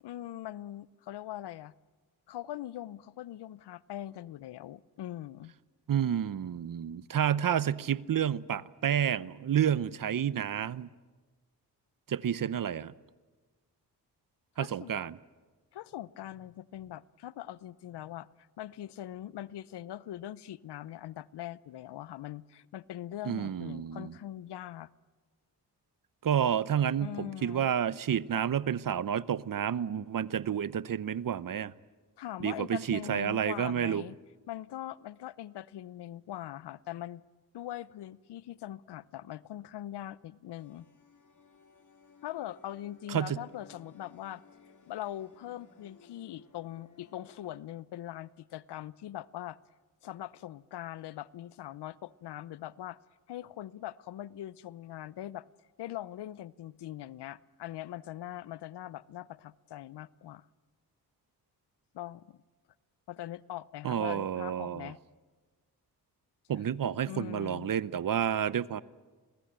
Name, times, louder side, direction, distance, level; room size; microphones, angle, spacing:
voice 1, 0.0-1.7 2.3-5.5 14.6-15.0 15.7-18.3 18.6-24.9 27.0-27.7 28.3-28.4 32.2-34.2 34.5-37.2 37.5-40.9 42.2-44.4 44.9-49.6 50.0-53.0 53.3-55.5 55.8-60.4 61.9-62.4 63.1-65.0 67.0-67.7, left 13 dB, 80° left, 0.7 m, -42 dB
voice 2, 5.9-10.9 12.1-12.9 14.6-15.2 23.2-24.1 26.2-31.7 32.4-34.0 43.1-43.4 63.8-64.9 66.5-68.8, right 9 dB, 55° right, 0.9 m, -30 dB
sound 1, 40.6-47.5, left 5 dB, 45° left, 3.3 m, -59 dB
28.0 x 20.5 x 8.9 m
cardioid pair, 60°, 40 cm